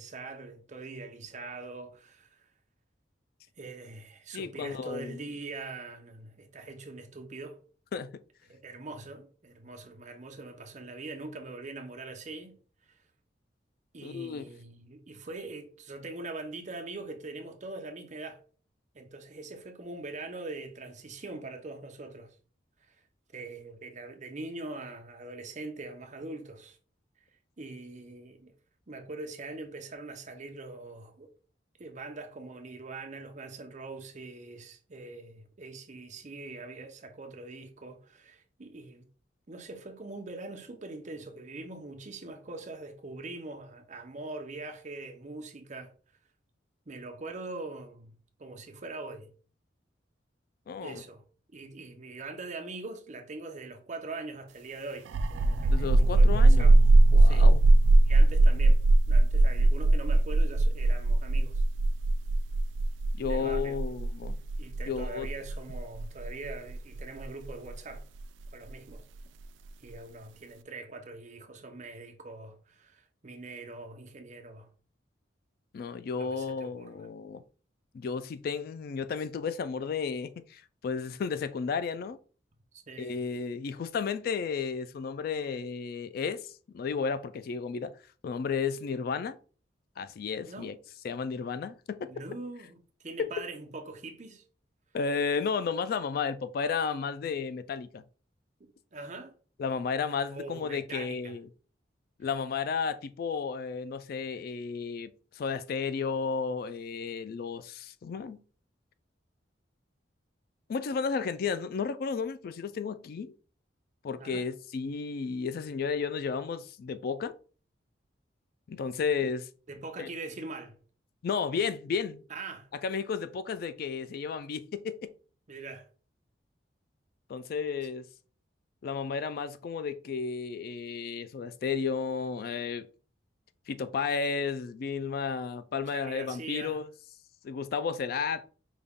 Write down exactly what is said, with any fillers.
todo idealizado, eh, Sí, suspiras todo el cuando, día, no, no, estás hecho un estúpido. Hermoso, hermoso, lo más hermoso que me pasó en la vida, nunca me volví a enamorar así. uy, Y, y fue, eh, yo tengo una bandita de amigos que tenemos todos la misma edad. Entonces ese fue como un verano de transición para todos nosotros, de, de la- de niño a adolescente a más adultos. Y me acuerdo ese año empezaron a salir los, eh, bandas como Nirvana, los Guns N' Roses, eh, A C/D C, había, sacó otro disco. Y, y, no sé, fue como un verano súper intenso, que vivimos muchísimas cosas, descubrimos a- amor, viaje, música. Me lo acuerdo como si fuera hoy, no, eso. Y, y mi banda de amigos la tengo desde los cuatro años hasta el día de hoy, en desde el los grupo de cuatro años. WhatsApp. Sí. Wow. Y antes también. Antes hay algunos que no me acuerdo, ya so- éramos amigos de barrio. Yo, Y te- yo, todavía somos, todavía, y tenemos el grupo de WhatsApp con los mismos. Y algunos tienen tres, cuatro hijos, son médicos, mineros, ingenieros, no, lo que se te ocurra. yo, yo sí tengo, yo también tuve ese amor de, pues, de secundaria, ¿no? Sí. Eh, y justamente su nombre es, no digo era porque sigue con vida, su nombre es Nirvana. Así es, mi No, ex se llama Nirvana. no. Tiene padres un poco hippies. Eh, no, nomás la mamá, el papá era más de Metallica. Ajá. La mamá era más de- O como de que, Metallica. la mamá era tipo, eh, no sé, eh, Soda Stereo, eh, los... ¿cómo se llama? Muchas bandas argentinas, no, no recuerdo los nombres, pero sí los tengo aquí, porque Ajá. sí, esa señora y yo nos llevamos de poca. Entonces, De poca eh, quiere decir mal. no, bien, bien. Ah, Acá en México es de pocas de que se llevan bien. mira. Entonces, la mamá era más como de que eh, Soda Stereo, eh, Fito Páez, Vilma, Palma Charly de García. Vampiros, Gustavo Cerati.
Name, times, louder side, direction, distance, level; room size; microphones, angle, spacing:
voice 1, 0.0-2.5 3.6-7.6 8.5-12.6 12.9-13.0 13.9-18.4 18.9-22.4 22.9-23.0 23.3-26.8 27.6-28.5 28.9-31.3 31.8-39.1 39.5-45.9 46.9-49.3 50.8-51.2 51.5-56.8 57.2-57.5 58.1-58.8 59.1-61.6 63.3-63.8 64.6-68.0 68.5-69.1 69.8-74.7 76.2-77.1 82.7-83.2 90.4-90.7 92.0-92.8 93.0-94.4 98.9-99.3 100.3-101.4 114.2-114.5 119.7-120.8 122.3-122.7 125.5-125.9 135.9-136.8, right 3 dB, 40° right, 0.7 m, -42 dB
voice 2, 4.3-5.2 7.9-8.1 14.0-14.4 50.7-51.0 55.7-56.8 57.1-57.6 63.1-64.4 64.9-65.3 75.7-77.4 77.9-82.2 83.0-88.0 88.2-89.4 90.0-90.8 91.0-92.1 94.9-98.0 99.6-101.5 102.2-108.4 110.7-113.3 114.0-117.3 118.7-119.5 120.0-120.1 121.2-122.2 122.8-125.1 127.3-128.0 128.8-132.9 133.7-136.8 137.4-138.5, left 5 dB, 55° left, 0.3 m, -33 dB
sound 1, 55.1-68.4, right 2 dB, 80° right, 0.3 m, -21 dB
5.2 x 2.3 x 3.5 m
head